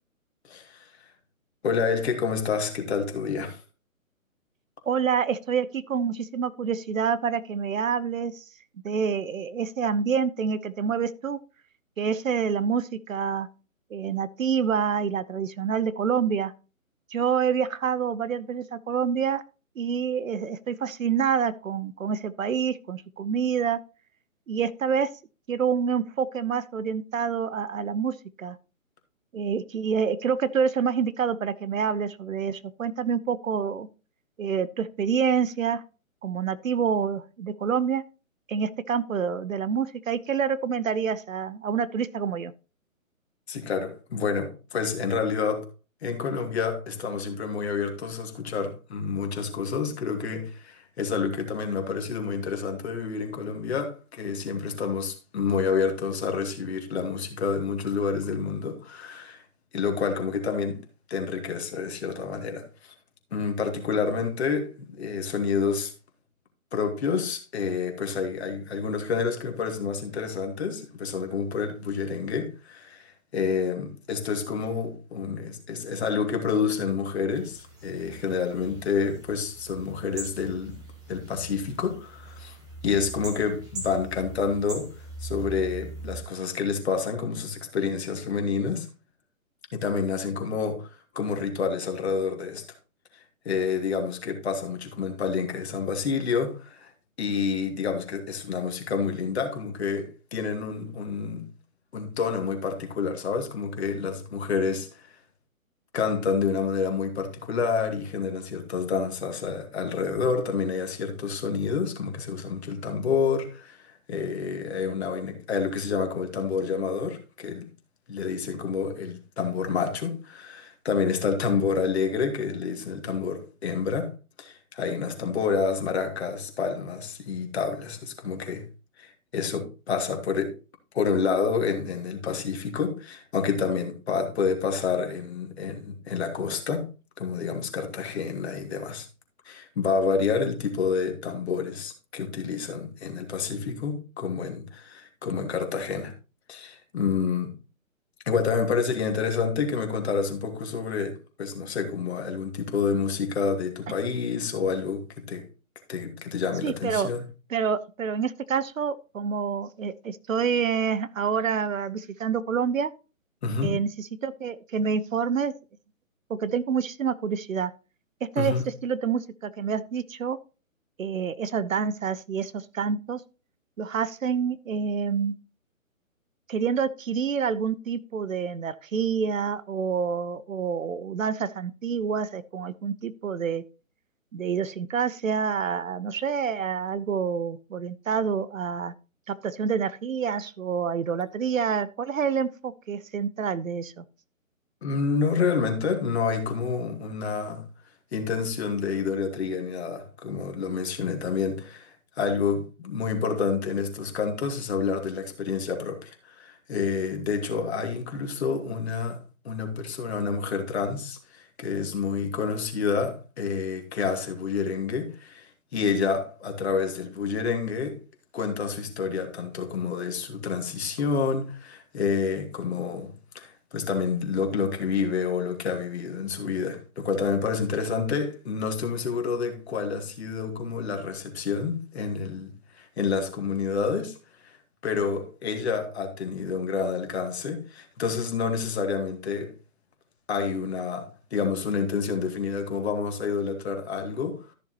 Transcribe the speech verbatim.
Hola Elke, ¿cómo estás? ¿Qué tal tu día? Hola, estoy aquí con muchísima curiosidad para que me hables de eh, ese ambiente en el que te mueves tú, que es eh, la música eh, nativa y la tradicional de Colombia. Yo he viajado varias veces a Colombia y eh, estoy fascinada con, con ese país, con su comida, y esta vez quiero un enfoque más orientado a, a la música. Eh, y eh, creo que tú eres el más indicado para que me hables sobre eso. Cuéntame un poco eh, tu experiencia como nativo de Colombia en este campo de, de la música y qué le recomendarías a, a una turista como yo. Sí, claro. Bueno, pues en realidad en Colombia estamos siempre muy abiertos a escuchar muchas cosas. Creo que es algo que también me ha parecido muy interesante de vivir en Colombia, que siempre estamos muy abiertos a recibir la música de muchos lugares del mundo, y lo cual como que también te enriquece de cierta manera. Mm, Particularmente eh, sonidos propios, eh, pues hay, hay algunos géneros que me parecen más interesantes, empezando como por el bullerengue. Eh, esto es como un- es, es- es algo que producen mujeres, eh, generalmente pues son mujeres del, del Pacífico, y es como que van cantando sobre las cosas que les pasan, como sus experiencias femeninas, y también hacen como, como rituales alrededor de esto. Eh, digamos que pasa mucho como en Palenque de San Basilio, y digamos que es una música muy linda, como que tienen un, un, un tono muy particular, ¿sabes? Como que las mujeres cantan de una manera muy particular y generan ciertas danzas a- alrededor. También hay ciertos sonidos, como que se usa mucho el tambor. Eh, hay, una, vaina- hay algo que se llama como el tambor llamador, que le dicen como el tambor macho. También está el tambor alegre, que le dicen el tambor hembra. Hay unas tamboras, maracas, palmas y tablas. Es como que eso pasa por, e- por un lado en, en el Pacífico, aunque también pa- puede pasar en, en- en la costa, como digamos Cartagena y demás. Va a variar el tipo de tambores que utilizan en el Pacífico como en, como en Cartagena. Mm, Igual también me parecería interesante que me contaras un poco sobre, pues no sé, como algún tipo de música de tu país o algo que te, que te, que te llame la Sí, pero, atención. pero, pero en este caso, como eh, estoy eh, ahora visitando Colombia, eh, Ujú, necesito que, que me informes porque tengo muchísima curiosidad. Este, este ujú. estilo de música que me has dicho, eh, esas danzas y esos cantos, los hacen eh, queriendo adquirir algún tipo de energía o, o danzas antiguas eh, con algún tipo de, de idiosincrasia, no sé, a algo orientado a captación de energías o a idolatría. ¿Cuál es el enfoque central de eso? No realmente, no hay como una intención de idolatría ni nada, como lo mencioné también. Algo muy importante en estos cantos es hablar de la experiencia propia. Eh, de hecho, hay incluso una, una persona, una mujer trans, que es muy conocida, eh, que hace bullerengue, y ella a través del bullerengue cuenta su historia tanto como de su transición, eh, como pues también lo, lo que vive o lo que ha vivido en su vida, lo cual también me parece interesante. No estoy muy seguro de cuál ha sido como la recepción en el, en las comunidades, pero ella ha tenido un gran alcance, entonces no necesariamente hay una, digamos, una intención definida como vamos a idolatrar algo,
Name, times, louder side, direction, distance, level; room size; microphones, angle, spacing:
voice 1, 0.4-0.9 1.6-3.6 43.5-45.7 46.0-59.4 59.7-60.8 61.1-62.9 63.3-65.9 66.7-80.8 81.1-82.6 82.8-84.9 85.2-88.9 89.7-92.6 93.4-96.9 97.2-101.5 101.9-105.1 105.9-117.7 118.1-128.7 129.0-130.5 130.9-139.1 139.4-146.1 146.5-147.5 148.3-155.5 155.9-157.2 163.4-163.8 168.4-168.7 194.8-197.7 198.1-218.0 218.3-234.2 234.4-234.6 234.8-239.5 240.3-244.5, left 5 dB, 50° left, 2.3 m, -28 dB
voice 2, 4.9-8.4 8.8-11.4 12.0-13.5 13.9-16.5 17.1-19.4 19.8-23.8 24.5-25.1 25.5-28.6 29.3-33.9 34.4-35.8 36.2-38.0 38.5-42.5 156.6-157.1 157.5-162.9 163.6-163.9 164.2-165.5 166.3-167.7 168.3-168.5 168.8-170.4 171.0-173.2 173.8-175.4 176.5-183.6 184.3-188.9 189.3-194.0, right 6 dB, 65° right, 0.9 m, -27 dB
sound 1, 77.3-86.2, right 2 dB, 10° right, 1.7 m, -41 dB
13.5 x 6.8 x 2.9 m
hypercardioid pair, 150°, 42 cm